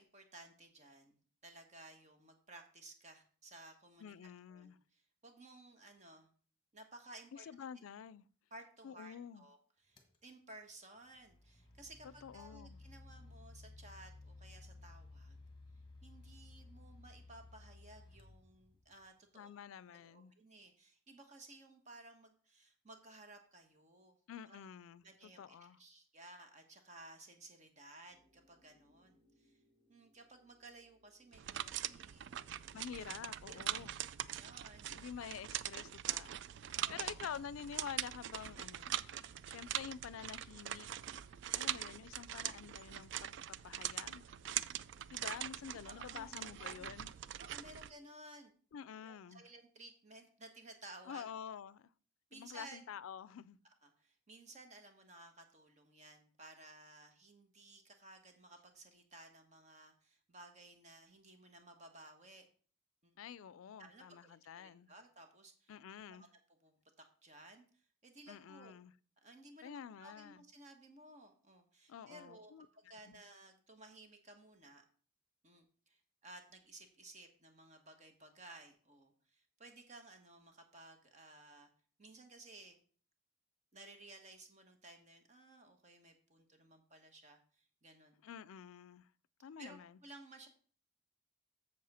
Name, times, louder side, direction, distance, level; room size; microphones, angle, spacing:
voice 1, 0.0-6.3 6.7-7.5 8.5-9.6 9.8-15.4 16.0-19.5 19.9-24.2 24.4-24.6 25.0-29.6 29.9-32.7 33.4-33.8 34.3-35.1 36.6-37.2 45.9-47.0 47.4-48.5 49.0-51.3 52.3-52.9 53.8-62.4 63.0-63.2 63.8-65.8 66.1-66.2 66.6-66.8 67.2-68.7 69.2-74.8 75.4-81.7 82.0-82.8 83.7-88.2 89.6-90.5, right 2 dB, 35° right, 1.3 m, -57 dB
voice 2, 4.0-4.8 7.3-8.2 8.8-9.4 12.0-12.8 19.3-20.3 24.3-25.8 32.7-33.9 34.9-36.3 36.6-40.9 41.5-43.4 43.6-44.2 45.1-47.1 48.7-49.4 51.1-51.9 52.3-53.6 63.2-64.9 65.7-66.3 68.3-68.9 69.6-70.4 71.9-72.7 73.1-73.2 88.2-89.1 89.4-90.0, left 8 dB, 90° left, 0.4 m, -49 dB
sound 1, 10.0-10.2 11.1-19.1, left 2 dB, 25° left, 1.3 m, -56 dB
sound 2, 28.1-48.0, left 1 dB, 5° left, 1.8 m, -72 dB
sound 3, 31.3-47.9, right 11 dB, 60° right, 0.3 m, -42 dB
7.6 x 7.2 x 4.2 m
head